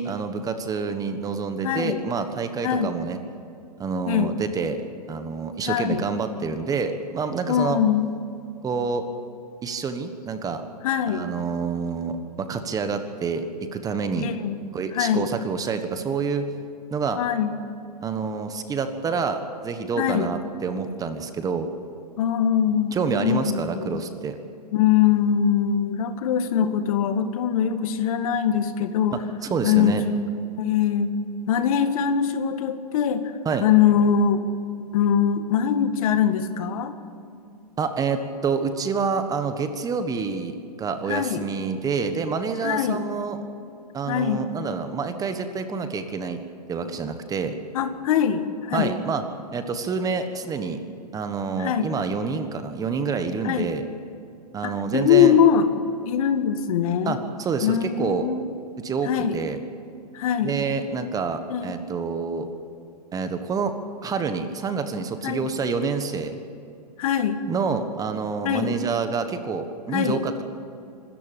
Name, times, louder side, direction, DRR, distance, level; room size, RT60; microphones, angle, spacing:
voice 1, 0.0-3.2 3.8-4.8 5.1-7.8 8.6-9.1 9.6-10.6 11.1-14.3 14.7-16.5 16.9-17.2 18.0-21.7 22.9-24.4 29.1-30.0 33.4-33.7 37.8-43.4 43.9-46.4 46.7-47.5 48.7-49.2 49.5-50.8 51.1-53.8 54.5-55.4 57.0-58.3 58.8-59.6 60.4-62.5 63.1-63.7 64.0-66.4 67.5-70.4, right 5 dB, 15° right, 9 dB, 1.4 m, -27 dB
voice 2, 1.6-2.0 2.6-2.9 4.1-4.3 5.7-6.1 7.5-8.1 10.8-11.2 14.2-14.6 14.9-15.3 17.2-17.5 20.0-20.3 22.2-24.0 24.7-29.2 29.6-30.3 30.6-31.1 31.5-33.3 33.6-34.4 34.9-36.9 41.1-41.4 42.6-43.0 44.1-44.5 47.7-49.0 51.6-51.9 53.4-53.7 54.6-55.7 56.1-57.2 57.6-58.5 59.0-59.4 60.1-60.5 61.5-61.7 65.2-65.5 67.0-67.4 68.4-68.7 69.9-70.2, left 8 dB, 55° left, 9 dB, 1.9 m, -22 dB
25.0 x 13.5 x 8.7 m, 2.6 s
hypercardioid pair, 130°, 21 cm